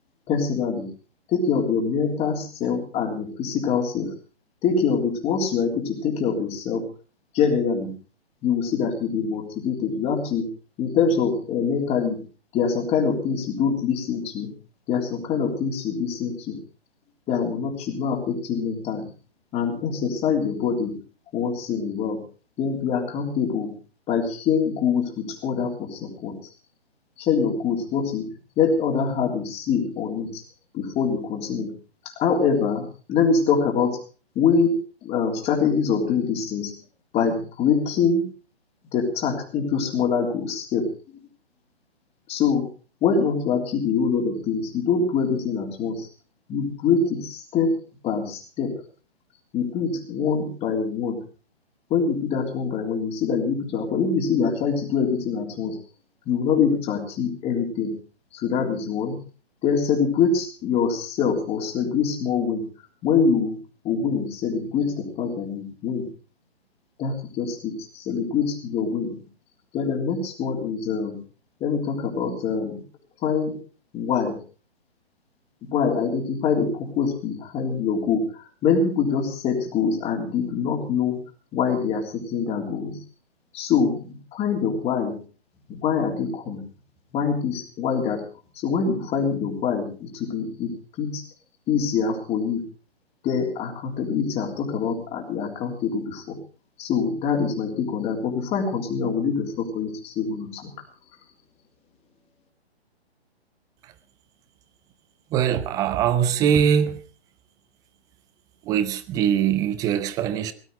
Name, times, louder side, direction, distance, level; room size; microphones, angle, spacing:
voice 1, 0.3-0.9 1.3-4.1 4.6-6.8 7.3-7.9 8.4-10.5 10.8-12.2 12.5-14.5 14.9-16.6 17.3-19.1 19.5-21.0 21.3-22.2 22.6-23.7 24.1-26.4 27.2-28.2 28.6-30.4 30.7-31.7 32.0-34.0 34.3-34.7 35.0-36.7 37.1-38.2 38.9-40.9 42.3-42.7 43.0-46.1 46.5-47.8 48.0-48.7 49.5-51.2 51.9-55.8 56.2-58.0 58.3-59.2 59.6-62.7 63.0-63.6 63.8-66.1 67.0-69.2 69.7-71.2 71.6-72.8 73.2-73.6 73.9-74.4 75.6-81.2 81.5-83.0 83.5-85.2 85.7-86.6 87.1-88.2 88.6-91.2 91.7-92.6 93.2-96.4 96.8-100.7, left 6 dB, 20° left, 3.4 m, -24 dB
voice 2, 105.3-107.0 108.6-110.5, right 8 dB, 10° right, 0.6 m, -22 dB
18.5 x 12.5 x 4.8 m
figure-of-eight pair, 130°, 32 cm